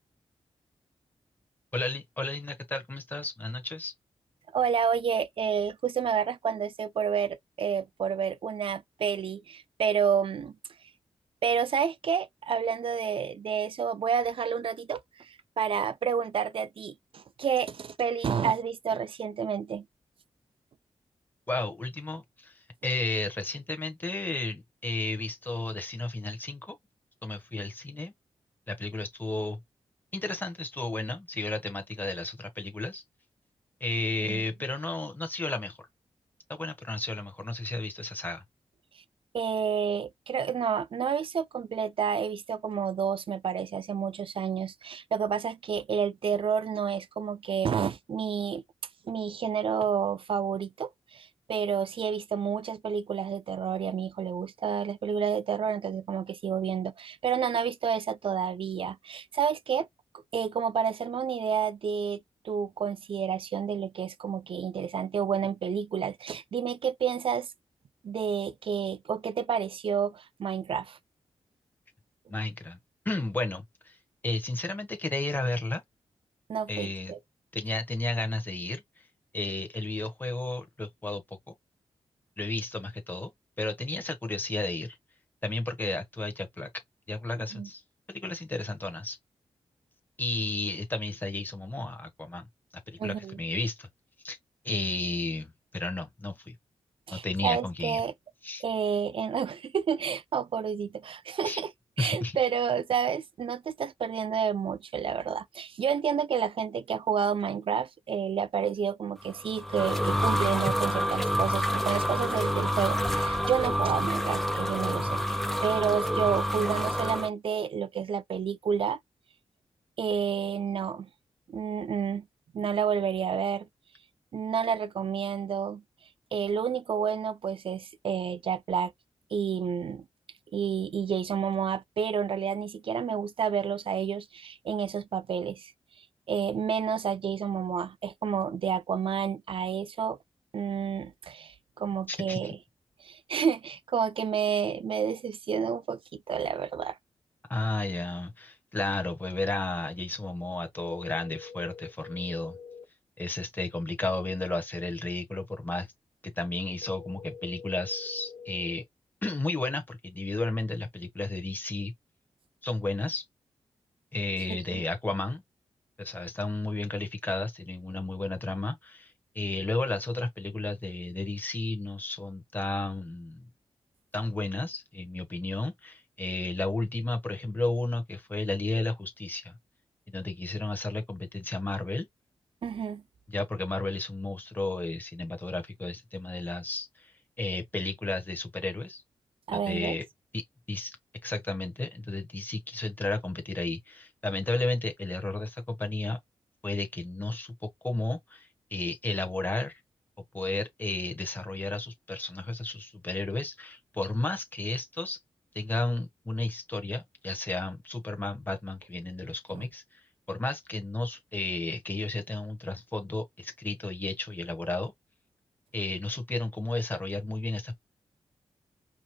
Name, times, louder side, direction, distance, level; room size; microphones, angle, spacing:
voice 1, 1.7-3.9 21.5-26.7 27.2-28.1 28.7-29.6 30.1-33.0 33.8-35.8 36.5-38.4 72.3-72.8 73.0-74.0 74.2-75.8 76.7-77.1 77.5-78.8 79.3-81.2 81.5-81.6 82.4-83.3 83.6-85.0 85.4-86.7 87.1-87.8 88.1-89.2 90.2-92.5 92.9-93.9 94.2-94.4 94.6-96.6 97.1-98.0 98.4-98.6 101.4-101.6 102.0-102.4 142.1-142.4 147.5-152.6 153.2-155.9 156.2-158.8 159.2-161.9 162.6-163.2 164.1-165.4 166.0-173.5 174.1-179.6 180.1-182.1 183.3-187.1 187.4-189.0 189.5-190.0 190.3-191.0 191.2-196.2 196.6-199.8 200.3-205.2 205.5-210.0 210.3-214.9 215.7-217.8, left 2 dB, 20° left, 1.2 m, -33 dB
voice 2, 4.5-10.5 11.4-19.8 34.2-34.4 39.3-48.6 49.1-59.9 60.3-62.2 62.4-67.5 68.0-71.0 76.5-77.2 87.5-87.7 93.0-93.4 97.1-98.1 98.6-101.7 102.0-119.0 120.0-121.1 121.5-122.2 122.5-123.7 124.3-125.8 126.3-128.9 129.3-130.0 130.5-135.7 136.3-140.2 140.5-142.6 143.0-146.0 146.3-147.0 164.5-164.8 182.6-183.0 189.5-190.0 209.5-209.6, right 7 dB, 60° right, 0.4 m, -30 dB
sound 1, 109.3-117.3, equal, ahead, 0.6 m, -28 dB
sound 2, 150.8-152.8 156.8-158.8, left 6 dB, 70° left, 1.1 m, -45 dB
5.0 x 3.0 x 2.2 m
wide cardioid pair, 105°, 10 cm